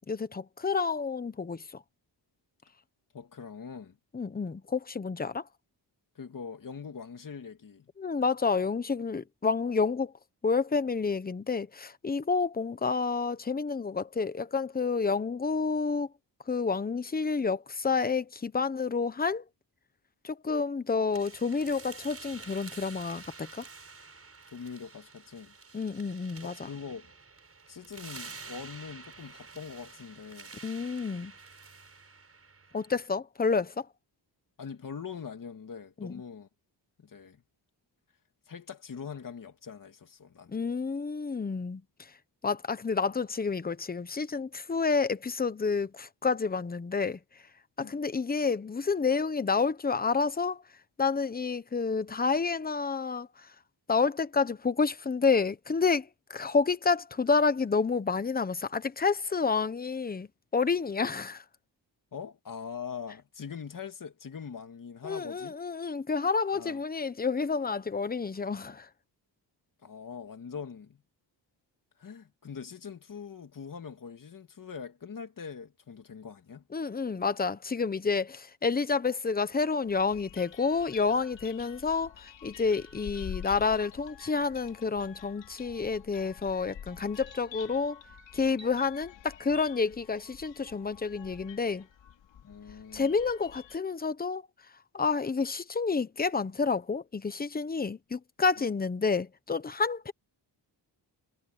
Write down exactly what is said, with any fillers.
요새 더 크라운 보고 있어. 더 크라운. 응, 응. 그거 혹시 뭔지 알아? 그거 영국 왕실 얘기. 음, 맞아. 영식, 왕, 영국 로열 패밀리 얘긴데, 이거 뭔가 재밌는 것 같아. 약간 그 영국 그 왕실 역사에 기반으로 한 조금 더 조미료가 쳐진 그런 드라마 같달까? 조미료가 젖은. 응, 응, 응, 나 맞아. 그거 시즌 일은 조금 봤던 것 같은데. 음, 어땠어? 별로였어? 아니 별로는 아니었는데 응. 너무 이제 살짝 지루한 감이 없지 않아 있었어 나는. 음, 맞, 아, 근데 나도 지금 이걸 지금 시즌 이의 에피소드 구까지 봤는데, 아, 음. 근데 이게 무슨 내용이 나올 줄 알아서 나는 이 그 다이애나 나올 때까지 보고 싶은데, 근데 거기까지 도달하기 너무 많이 남았어. 아직 찰스 왕이 어린이야. 어? 아 지금 찰스 지금 왕인 응, 응, 할아버지? 응, 응. 그 할아버지 아, 분이 여기서는 아직 어린이셔. 아 완전. 근데 시즌 이 구하면 거의 시즌 이에 끝날 때 정도 된 거 아니야? 응, 응, 맞아. 지금 이제 엘리자베스가 새로운 여왕이 되고, 여왕이 되면서 이제 이 나라를 통치하는 그런 정치에 대해서 약간 간접적으로 개입을 하는 딱 그런 얘기가 시즌 이 전반적인 얘긴데, 음, 재밌는 것 같으면서도, 아, 이게 시즌이 꽤 많더라고. 이게 시즌이 육까지 있는데, 또 한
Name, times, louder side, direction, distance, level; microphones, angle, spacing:
voice 1, 0.1-1.8 4.1-5.5 8.0-10.1 10.4-16.1 16.5-19.4 20.2-23.6 25.7-26.7 30.6-31.3 32.7-33.9 36.0-36.1 40.5-42.1 42.4-47.2 47.8-50.6 51.0-53.5 53.9-61.4 65.0-68.9 76.7-88.0 88.3-91.9 92.9-94.4 94.9-100.1, left 4 dB, 20° left, 0.9 m, -29 dB
voice 2, 3.1-4.0 6.1-7.8 24.5-25.5 26.6-27.1 27.7-30.5 34.6-36.5 37.0-37.4 38.5-40.6 47.8-48.0 62.1-65.6 66.5-66.8 69.8-71.0 72.0-76.6 92.4-93.1, left 6 dB, 45° left, 2.5 m, -42 dB
sound 1, 21.1-33.1, right 4 dB, 30° right, 6.9 m, -49 dB
sound 2, 79.8-93.8, left 9 dB, 75° left, 3.1 m, -48 dB
wide cardioid pair, 140°, 44 cm